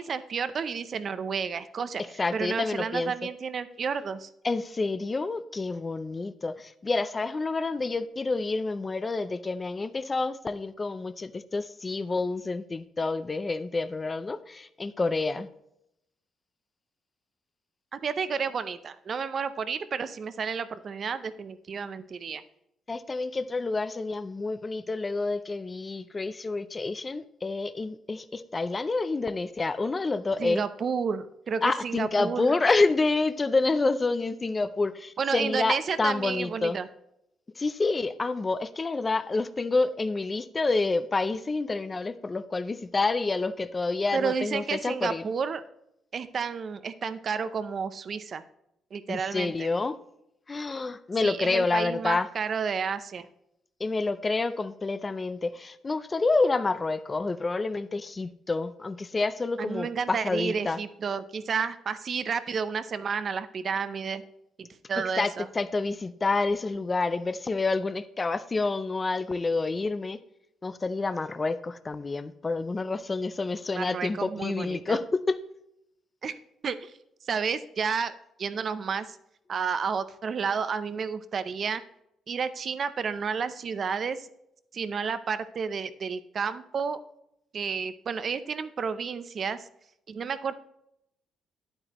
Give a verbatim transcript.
piensa en fiordos y dice Noruega, Escocia, Exacto, pero yo Nueva también lo Zelanda pienso. también tiene fiordos. ¿En serio? Qué bonito. Viera, ¿sabes un lugar donde yo quiero ir? Me muero desde que me han empezado a salir como muchos de estos Seaballs en TikTok de gente hablando en Corea. Ah, fíjate que Corea es bonita. No me muero por ir, pero si me sale la oportunidad, definitivamente iría. ¿Sabes también que otro lugar sería muy bonito luego de que vi Crazy Rich Asian? Eh, in- ¿es, es Tailandia o es Indonesia? Uno de los dos es. Singapur, creo que es Ah, Singapur. Singapur. De hecho, tenés razón, en Singapur. Bueno, Sería Indonesia tan también es bonito. bonito. Sí, sí, ambos. Es que la verdad los tengo en mi lista de países interminables por los cuales visitar y a los que todavía Pero no tengo dicen que fecha por ir. Singapur es tan, es tan caro como Suiza, ¿En literalmente. serio? Me lo Sí, es creo, el la país más verdad. caro de Asia. Y me lo creo completamente. Me gustaría ir a Marruecos y probablemente Egipto, aunque sea solo A mí me como encantaría ir a pasadita. Egipto, quizás así rápido, una semana, las pirámides y todo Exacto, eso. exacto, visitar esos lugares, ver si veo alguna excavación o algo y luego irme. Me gustaría ir a Marruecos también. Por alguna razón eso me suena a tiempo Marruecos muy bíblico. bonito. ¿Sabes? Ya yéndonos más a, a otros lados, a mí me gustaría ir a China, pero no a las ciudades, sino a la parte de- del campo, que, bueno, ellos tienen provincias y no me acuerdo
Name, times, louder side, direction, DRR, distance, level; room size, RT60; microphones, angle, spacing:
voice 1, 0.0-2.0 2.3-4.3 17.9-22.4 30.4-32.5 35.2-36.9 44.1-45.6 46.1-48.4 48.9-49.7 51.2-53.3 59.6-64.2 64.6-65.5 73.7-75.0 76.2-76.3 76.6-76.9 77.2-78.1 78.4-79.2 79.5-81.8 82.3-84.3 84.7-87.0 87.5-89.6 90.1-90.5, right 6 dB, 35° right, 13 dB, 0.6 m, -31 dB
voice 2, 2.2-3.1 4.4-15.5 22.9-30.6 31.6-36.8 37.6-45.2 49.1-50.0 50.5-52.3 53.8-60.8 65.2-70.2 70.6-75.4, left 3 dB, 20° left, 13 dB, 0.4 m, -28 dB
10.0 x 8.8 x 3.0 m, 0.79 s
cardioid pair, 165°, 0 cm